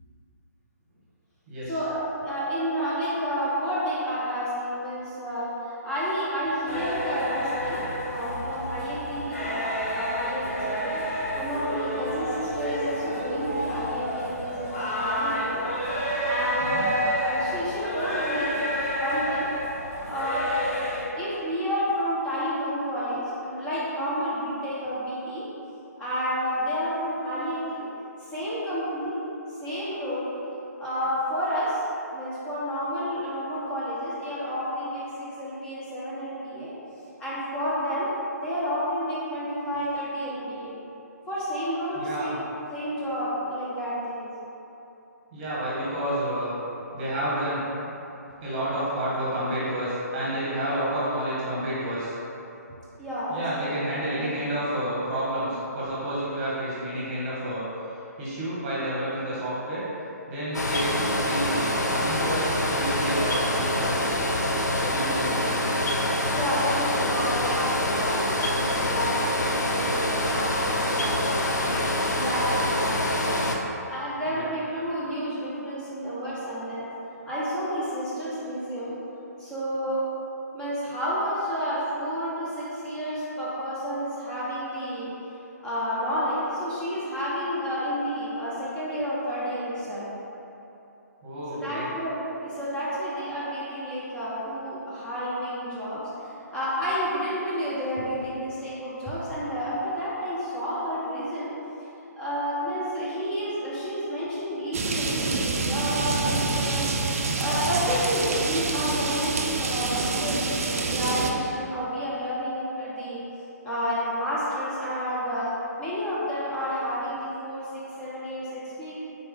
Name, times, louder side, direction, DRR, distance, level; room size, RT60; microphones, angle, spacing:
voice 1, 1.7-11.0 11.4-15.6 16.2-18.5 19.0-19.5 20.0-20.4 21.1-25.4 26.0-27.9 28.3-29.2 29.6-30.3 30.8-31.8 32.1-36.7 37.2-38.1 38.4-40.7 41.3-42.4 42.7-44.3 53.0-53.8 54.1-54.5 66.3-71.3 72.1-73.4 73.9-76.9 77.2-78.9 79.4-80.0 80.5-85.1 85.6-90.1 91.5-101.5 102.2-106.9 107.4-113.2 113.6-119.0, equal, 10° left, -10 dB, 1.0 m, -30 dB
sound 1, 6.7-21.0, equal, 55° left, 1.2 m, -30 dB
voice 2, 41.9-42.4 45.3-46.5 46.9-47.6 48.4-52.1 53.3-57.7 58.2-59.9 60.3-64.1 64.7-65.8 71.2-72.0 74.3-74.5 91.2-91.8, right 1 dB, 30° right, -8 dB, 1.5 m, -30 dB
Computer Room Ambience Beep Small Room Noisy, 60.5-73.6, left 1 dB, 85° left, 0.5 m, -25 dB
sound 2, 104.7-111.3, right 3 dB, 55° right, 0.4 m, -27 dB
3.9 x 3.2 x 3.6 m, 3.0 s
figure-of-eight pair, 140°, 9 cm